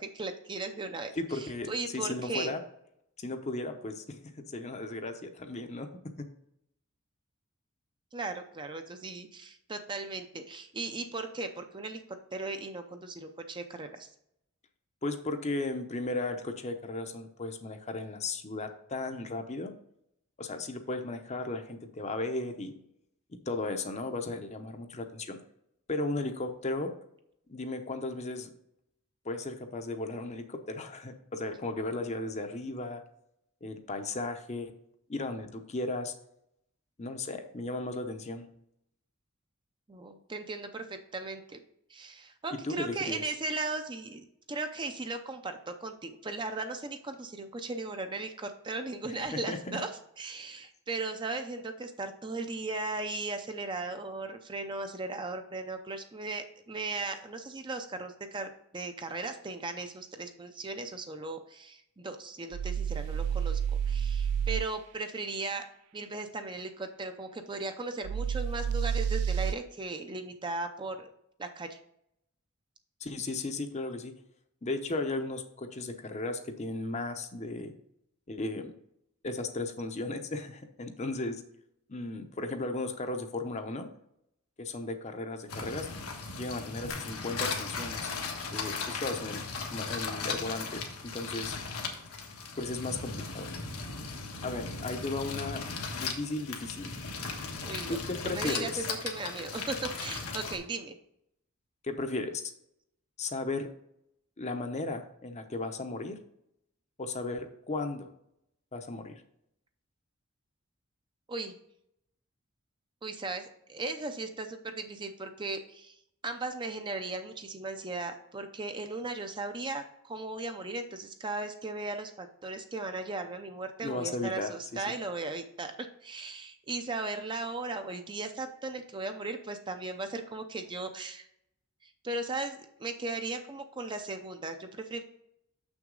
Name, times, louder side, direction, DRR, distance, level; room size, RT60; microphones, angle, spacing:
voice 1, 0.0-2.5 8.1-12.0 12.3-14.1 39.9-41.6 41.9-49.9 50.2-63.6 63.9-65.6 65.9-71.1 71.4-71.8 97.6-101.0 111.3-111.6 113.0-116.0 116.2-131.3 131.8-135.0, right 3 dB, 20° right, 7 dB, 0.5 m, -37 dB
voice 2, 1.2-2.6 3.2-5.9 6.2-6.3 15.0-19.7 20.4-22.7 23.5-25.4 25.9-26.9 27.5-28.5 29.2-33.0 33.6-34.7 35.1-36.1 37.0-38.4 42.5-43.2 49.1-49.8 50.6-50.7 73.0-74.1 74.6-77.7 78.3-78.7 79.2-81.4 81.9-83.9 84.6-85.9 86.3-88.1 88.5-89.4 89.7-91.6 92.6-93.5 94.4-95.6 95.9-96.9 97.9-98.8 101.8-102.4 103.2-103.7 104.4-106.2 107.0-108.1 108.7-109.2 123.8-124.8, left 2 dB, 30° left, 7 dB, 0.7 m, -35 dB
sound 1, 62.5-64.7 68.0-69.5, right 7 dB, 80° right, 0.3 m, -30 dB
sound 2, 85.5-100.6, left 4 dB, 90° left, 1.4 m, -37 dB
sound 3, 86.9-89.8 90.1-90.8 91.1-91.5 91.9-92.1, left 5 dB, 70° left, 1.1 m, -50 dB
6.9 x 6.2 x 3.8 m, 0.75 s
head